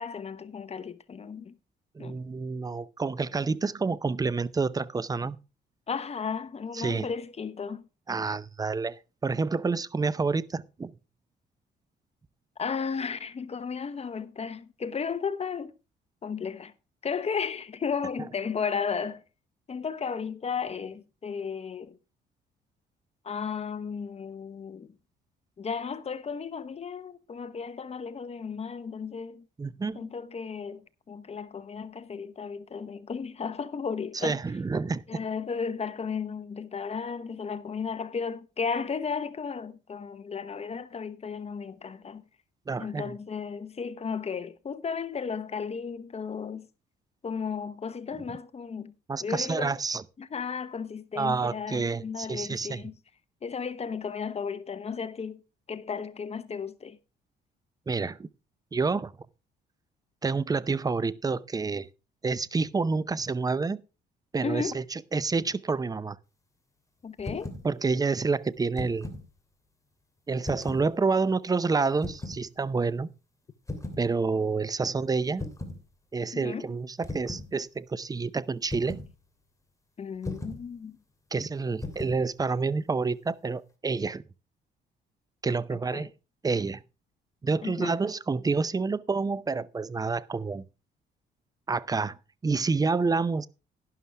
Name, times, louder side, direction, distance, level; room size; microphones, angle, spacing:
voice 1, 0.0-1.6 2.0-2.2 5.9-7.9 12.6-15.7 16.2-16.7 17.0-19.2 19.7-22.0 23.2-24.9 25.6-29.5 29.9-34.4 35.1-42.2 42.8-46.7 47.2-48.9 49.2-49.7 50.2-52.9 53.4-55.4 55.7-57.0 64.4-64.8 67.0-67.5 76.3-76.7 80.0-81.0 85.9-86.1 87.6-88.0, left 6 dB, 35° left, 1.0 m, -34 dB
voice 2, 1.9-5.4 6.7-7.1 8.1-10.9 29.6-30.1 34.1-35.2 42.7-43.1 49.1-50.0 51.2-52.8 57.9-58.3 58.7-59.1 60.2-61.9 62.2-63.8 64.3-66.2 67.6-69.1 70.3-73.1 74.0-75.4 76.1-79.0 81.3-84.2 85.4-86.1 86.4-86.8 87.4-90.6 91.7-92.2 92.4-93.5, right 4 dB, 20° right, 0.6 m, -28 dB
sound 1, 67.2-67.7 68.6-69.3 70.4-70.9 72.0-72.4 73.7-74.1 75.4-75.8 77.0-77.5 78.7-79.1 80.2-80.6 81.8-82.2, left 2 dB, 15° left, 2.8 m, -37 dB
11.5 x 11.0 x 3.4 m
cardioid pair, 100°, 19 cm